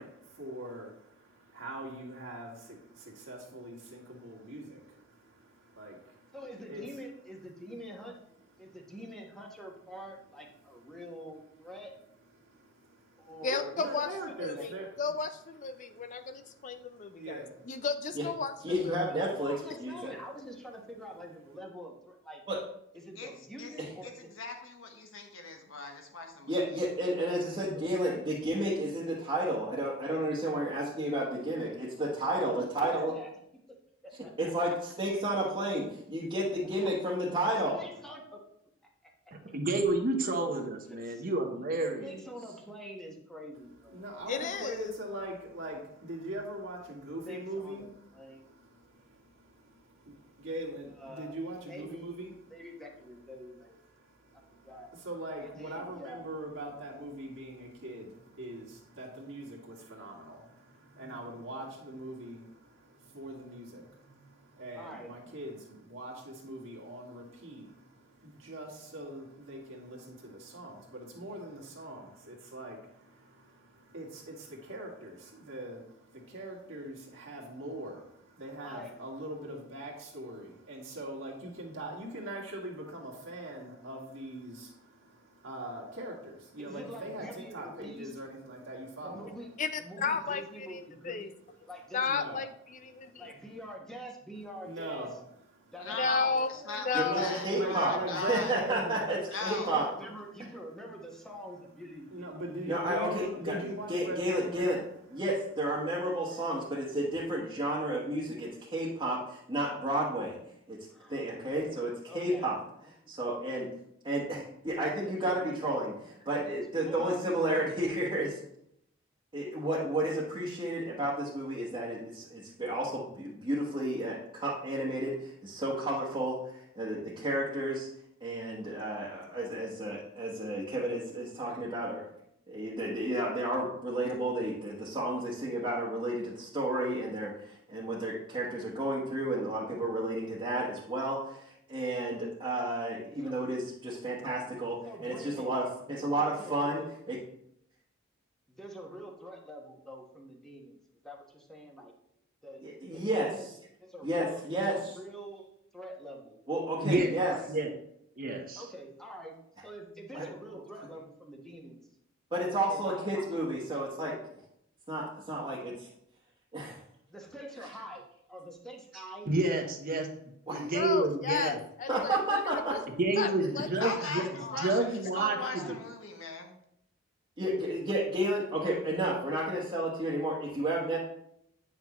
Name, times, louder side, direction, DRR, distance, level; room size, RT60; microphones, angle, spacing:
voice 1, 0.0-6.4 6.7-6.8 8.6-8.8 12.4-15.2 15.8-17.8 43.9-47.9 48.2-52.3 54.0-89.3 92.0-92.4 92.9-93.2 94.6-95.1 95.6-95.7 97.0-99.1 102.1-104.8, right 1 dB, 70° right, -3 dB, 2.0 m, -42 dB
voice 2, 6.3-8.2 8.6-11.9 13.2-14.7 19.3-22.4 22.9-24.5 27.7-28.1 28.5-28.8 32.8-33.3 33.7-33.8 34.0-34.8 37.0-37.4 37.7-38.4 40.9-41.2 42.0-44.5 47.2-48.5 51.0-51.3 51.7-52.2 52.5-53.8 54.5-54.9 55.4-56.3 64.8-65.1 78.6-79.0 86.6-88.1 89.0-89.5 89.8-91.3 91.7-92.0 93.1-95.1 95.7-96.8 97.1-97.4 99.4-103.2 106.3-106.6 110.9-111.3 112.1-112.5 115.0-115.7 116.4-117.8 143.2-143.4 144.8-145.5 146.2-146.9 148.5-150.8 151.0-151.9 152.4-153.5 153.8-155.4 155.7-156.4 156.8-157.5 158.6-159.3 159.6-161.8 162.7-163.3 167.1-169.3 173.8-174.9 175.5-175.8, equal, 5° left, -1 dB, 1.2 m, -46 dB
voice 3, 13.4-14.1 14.4-14.7 15.0-18.5 44.3-44.9 89.6-91.3 91.9-93.3 96.0-96.5 96.8-97.3 97.7-98.2 170.7-172.8 173.2-173.7 174.0-174.1 174.4-174.7 175.0-175.1, left 5 dB, 40° left, 10 dB, 0.5 m, -33 dB
voice 4, 18.6-20.1 22.5-22.6 26.5-33.1 34.4-37.8 96.9-97.2 97.4-98.0 98.3-99.9 102.7-104.8 105.1-110.4 110.7-110.8 111.1-112.6 113.1-113.7 114.0-118.4 119.3-127.9 128.2-132.0 132.5-146.8 147.1-147.2 152.6-153.3 154.0-154.8 156.5-157.3 160.1-160.3 162.3-164.4 164.9-165.9 166.5-166.8 170.5-170.7 171.9-172.7 173.5-173.6 177.4-181.0, right 1 dB, 25° right, -7 dB, 1.3 m, -32 dB
voice 5, 24.4-26.6 95.8-98.6 99.3-99.8 173.8-176.5, left 3 dB, 90° left, 4 dB, 1.2 m, -39 dB
voice 6, 39.5-42.2 156.8-157.1 157.5-157.7 158.2-158.6 169.3-170.1 170.5-171.6 173.0-174.2 174.6-175.8, right 2 dB, 45° right, 4 dB, 1.0 m, -29 dB
9.0 x 5.9 x 3.0 m, 0.74 s
head